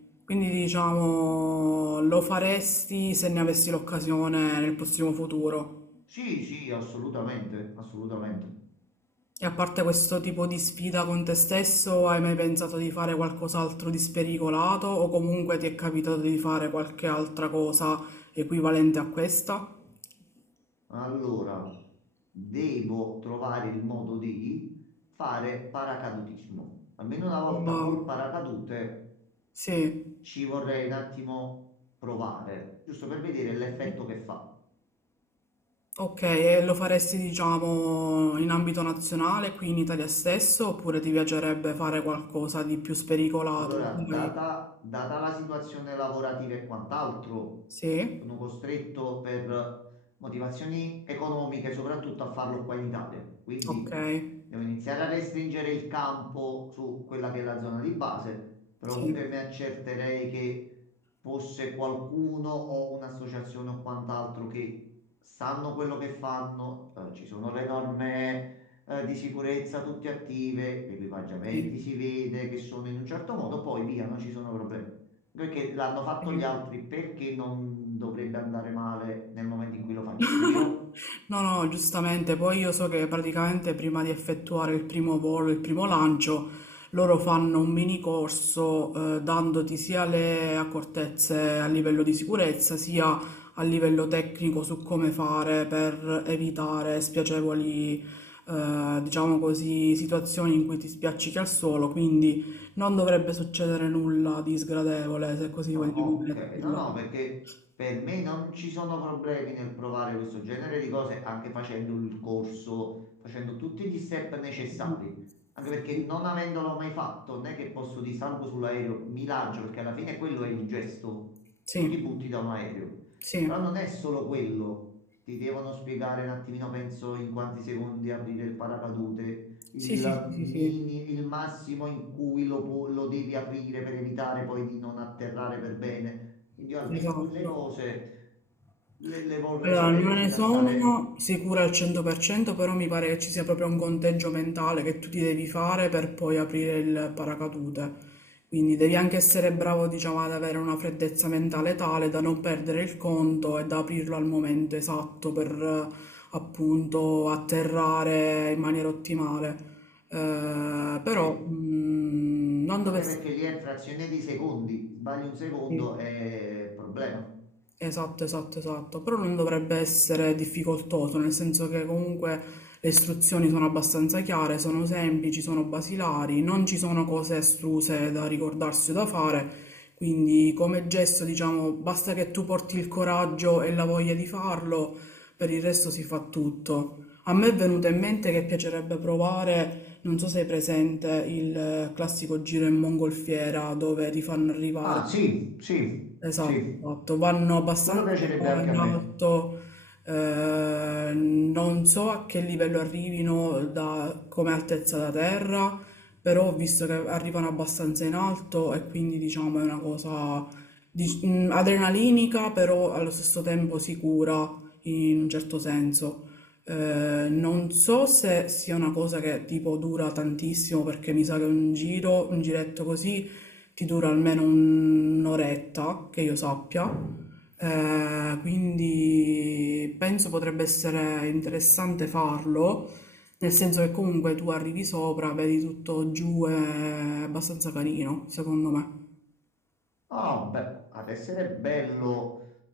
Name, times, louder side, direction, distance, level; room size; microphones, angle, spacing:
voice 1, 0.3-5.7 9.4-19.7 27.5-28.0 29.6-30.0 33.8-34.0 36.0-44.3 47.7-48.2 53.7-54.3 59.0-59.2 71.5-71.8 76.2-76.4 80.2-106.8 114.7-115.0 115.9-116.0 121.7-122.0 123.2-123.5 129.8-130.8 136.9-137.5 139.6-148.3 148.5-159.7 160.1-163.1 165.7-165.9 167.8-187.0 187.2-195.0 196.2-196.6 196.8-198.0 198.4-210.7 210.9-214.6 214.8-227.3 227.6-239.0, left 1 dB, 5° left, 1.1 m, -26 dB
voice 2, 6.1-8.5 20.9-21.7 22.3-24.6 25.2-26.7 27.0-28.9 30.3-31.5 32.0-34.4 43.6-47.5 48.2-49.7 50.2-53.9 54.5-58.4 58.8-60.6 61.2-64.7 65.4-68.4 68.9-74.9 75.3-80.7 105.7-107.3 107.8-112.9 113.2-115.1 115.6-121.2 121.8-122.9 123.5-124.8 125.3-129.4 129.7-136.2 136.6-138.0 139.0-140.8 161.2-161.3 162.8-167.3 194.8-195.9 196.4-196.6 197.9-198.9 240.1-240.7 240.9-242.3, left 3 dB, 65° left, 2.0 m, -33 dB
15.5 x 6.9 x 3.8 m
hypercardioid pair, 55°, 46 cm